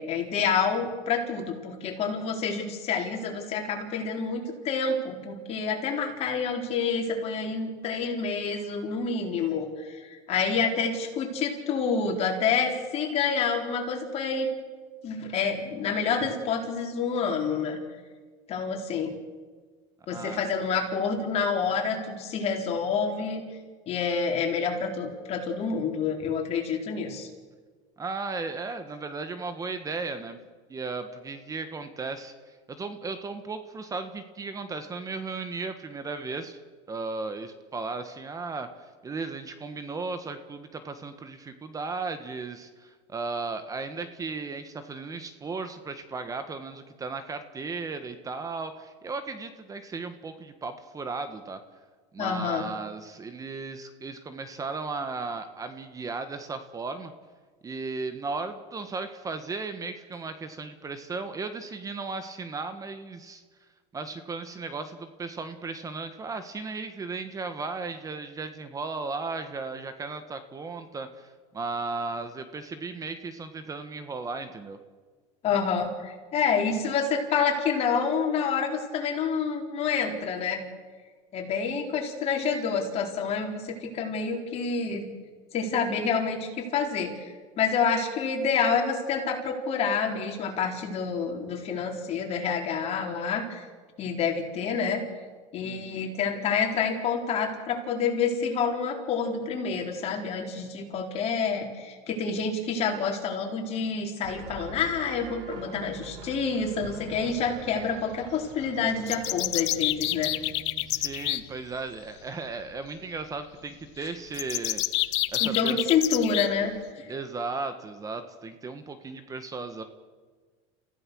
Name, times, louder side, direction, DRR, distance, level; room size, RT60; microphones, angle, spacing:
voice 1, 0.0-14.5 15.0-17.8 18.5-19.1 20.1-23.4 23.9-27.3 52.2-52.7 75.4-80.6 81.3-85.1 85.5-87.3 87.6-93.7 94.0-95.0 95.5-110.3 114.0-114.1 115.4-117.1, left 5 dB, 45° left, 2 dB, 4.3 m, -28 dB
voice 2, 20.1-20.4 28.0-30.4 30.7-36.6 36.9-38.7 39.0-51.6 52.1-57.1 57.6-63.4 63.9-74.8 95.6-96.1 110.9-114.8 115.3-115.9 116.6-116.7 117.1-119.8, right 4 dB, 25° right, 9 dB, 1.6 m, -36 dB
sound 1, 104.2-111.6, right 4 dB, 85° right, 6.7 m, -45 dB
sound 2, 109.1-111.4 114.3-116.5, left 20 dB, 80° left, 0.9 m, -28 dB
29.5 x 16.0 x 6.4 m, 1.4 s
supercardioid pair, 115°, 15 cm